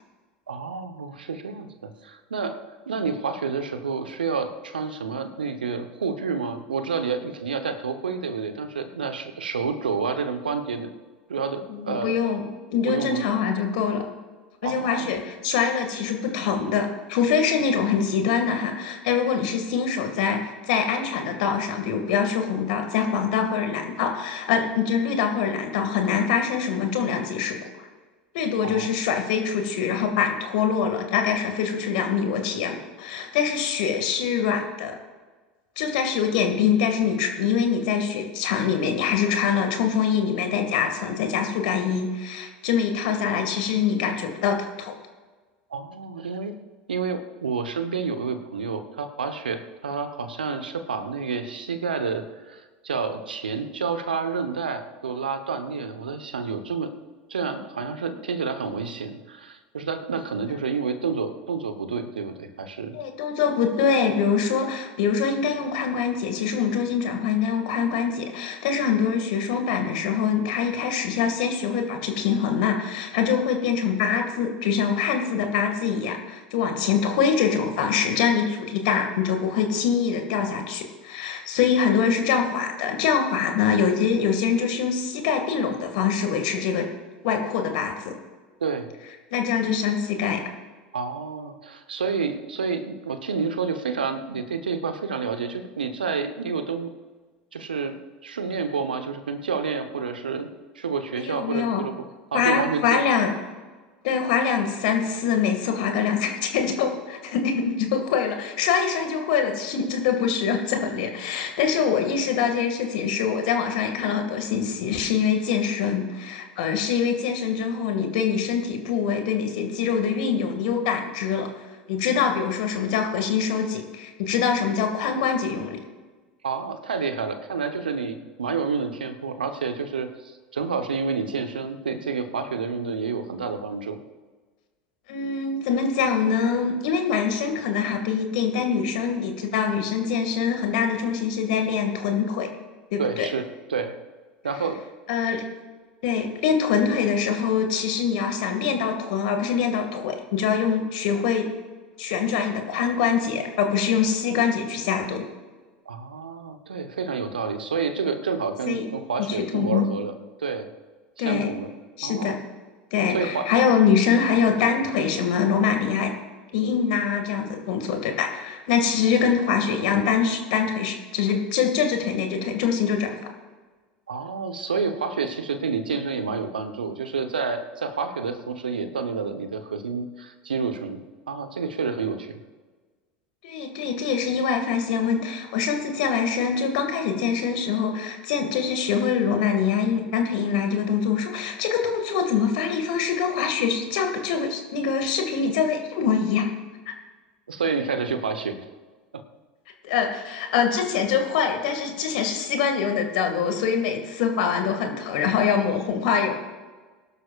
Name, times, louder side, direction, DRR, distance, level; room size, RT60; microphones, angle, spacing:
voice 1, 0.5-2.6 2.9-10.9 11.3-12.1 12.9-13.2 14.6-15.1 28.6-28.9 45.7-46.5 46.9-56.9 57.3-63.0 88.6-88.9 90.9-96.9 97.5-98.0 98.2-100.5 100.7-102.1 102.3-103.0 126.4-134.0 143.0-143.4 143.7-143.9 144.4-144.8 155.9-160.1 160.4-160.7 161.2-161.7 162.0-162.4 163.1-163.5 174.1-181.0 181.3-182.4 197.5-198.6 199.1-199.2, right 5 dB, 85° right, 9 dB, 1.0 m, -29 dB
voice 2, 11.7-14.0 14.6-27.9 28.3-35.0 35.8-45.0 60.7-60.8 62.9-86.9 87.2-88.1 89.3-90.4 101.1-101.8 102.3-103.3 104.0-121.5 121.9-125.8 135.1-142.5 142.9-143.3 145.1-145.4 146.0-151.5 152.0-155.2 158.7-158.8 159.3-159.9 161.2-161.5 162.0-162.4 162.9-166.1 166.5-173.2 183.4-196.5 199.8-206.3, left 7 dB, 65° left, 5 dB, 2.0 m, -24 dB
21.5 x 12.0 x 2.5 m, 1.3 s
figure-of-eight pair, 75°, 5 cm